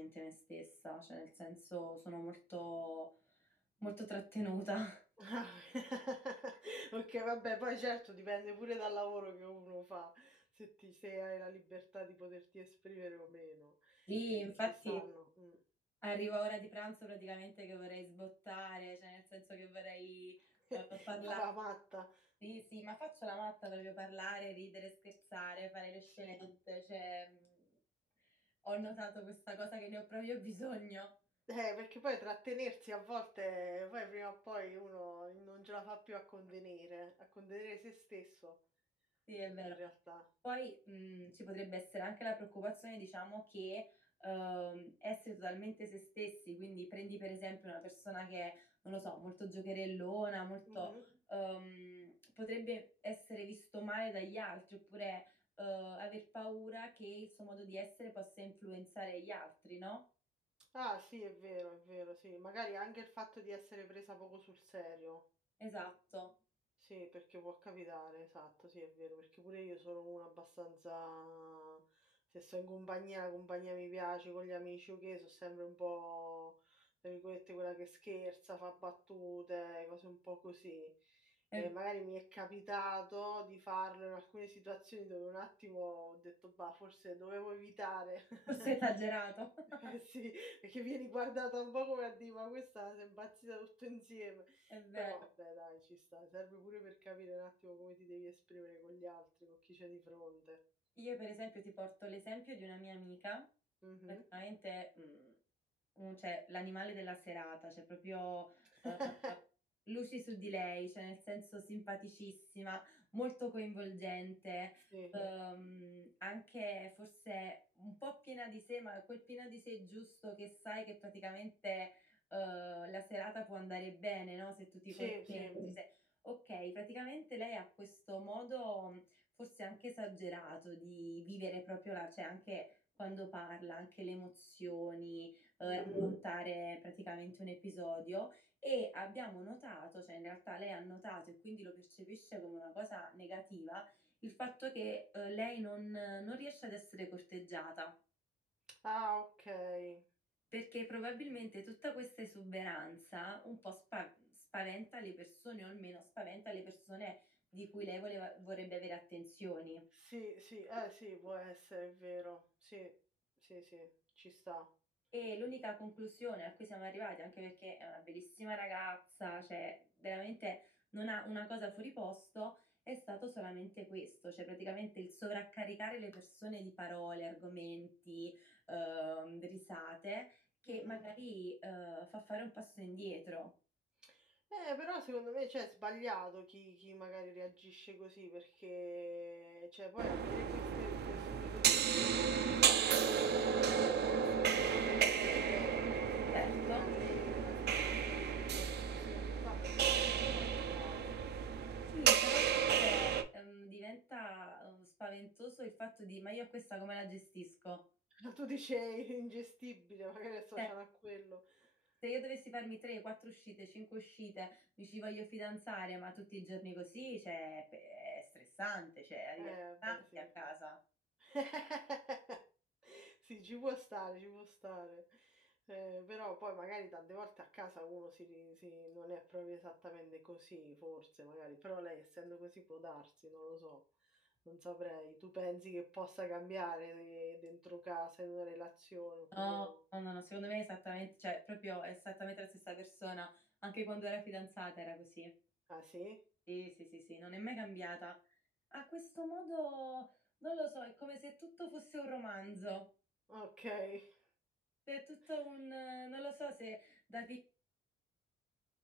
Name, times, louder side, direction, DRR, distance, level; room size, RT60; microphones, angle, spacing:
voice 1, 0.0-3.1 3.8-5.0 14.1-15.0 16.0-20.3 20.7-21.4 22.4-27.5 28.6-31.1 39.3-39.7 40.4-43.8 44.2-55.2 55.6-60.0 65.6-66.3 81.5-81.7 88.5-89.5 89.8-89.9 94.7-95.1 101.0-103.4 104.1-105.3 106.0-109.0 109.9-114.9 115.1-124.5 124.8-125.8 126.2-132.6 133.0-143.8 144.2-147.9 150.5-154.1 154.5-157.1 157.5-159.8 165.1-172.5 172.9-183.5 196.3-196.8 201.9-202.4 202.8-207.8 210.6-210.7 212.0-219.5 219.8-220.8 239.3-239.7 239.9-245.3 246.5-248.1 248.7-250.0 250.4-252.9 254.9-257.4, right 1 dB, 10° left, 0 dB, 1.6 m, -46 dB
voice 2, 5.2-14.1 14.9-15.6 20.7-22.3 26.2-26.4 31.5-38.5 39.5-40.2 50.7-51.0 60.7-65.2 66.8-88.7 89.8-100.6 103.8-104.2 108.8-109.4 114.9-115.1 124.9-125.6 135.6-136.0 148.7-150.0 159.9-162.9 163.5-163.9 164.2-164.7 180.7-181.1 184.0-196.2 196.7-201.2 202.3-202.5 208.2-211.7 219.4-220.3 221.2-222.4 222.8-233.8 234.1-239.8 245.7-246.2 253.3-254.2, right 1 dB, 5° right, -1 dB, 0.6 m, -47 dB
sound 1, 190.0-203.2, right 7 dB, 55° right, 0.5 m, -34 dB
3.6 x 2.6 x 3.1 m, 0.35 s
cardioid pair, 90°, 20 cm